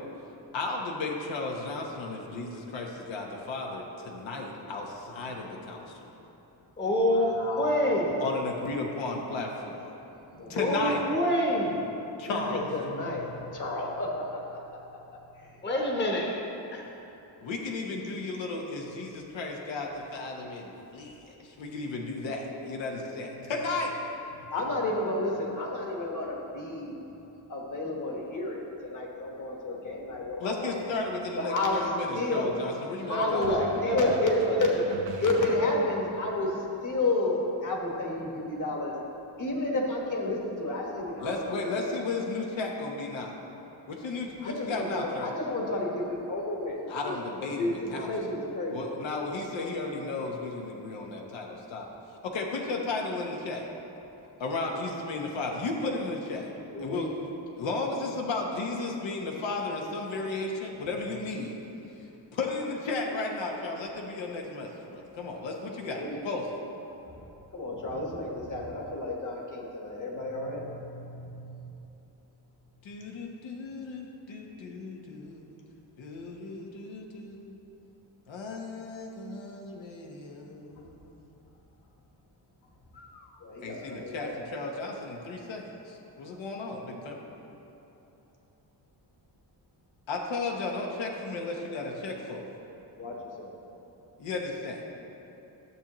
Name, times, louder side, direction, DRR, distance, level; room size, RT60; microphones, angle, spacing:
voice 1, 0.5-6.1 8.2-9.9 10.5-11.0 12.2-12.7 17.4-23.9 30.4-33.4 41.2-43.3 43.9-45.3 46.9-48.1 48.7-51.9 52.2-53.7 54.4-56.5 56.8-57.1 57.5-61.5 62.3-66.5 72.8-75.6 76.0-77.5 78.3-81.1 82.9-83.3 83.6-87.2 90.1-92.4 94.2-94.8, left 3 dB, 90° left, 0 dB, 1.0 m, -34 dB
voice 2, 6.8-8.2 10.5-11.8 15.6-16.3 16.7-16.8 32.9-34.8, equal, 25° left, -2 dB, 1.0 m, -27 dB
voice 3, 7.4-8.0 10.3-11.0 12.3-14.4 24.5-27.0 27.5-30.8 31.4-31.8 32.1-32.5 33.1-33.5 33.8-34.8 35.2-36.5 36.8-39.0 39.4-41.8 44.4-47.1 47.6-48.8 56.7-57.1 65.8-66.2 67.5-71.7 83.4-84.3 93.0-93.5, left 2 dB, 45° left, -1 dB, 1.4 m, -31 dB
sound 1, 30.8-31.0 33.4-36.1, right 4 dB, 90° right, 0.9 m, -42 dB
12.0 x 7.2 x 3.0 m, 3.0 s
wide cardioid pair, 150°, 44 cm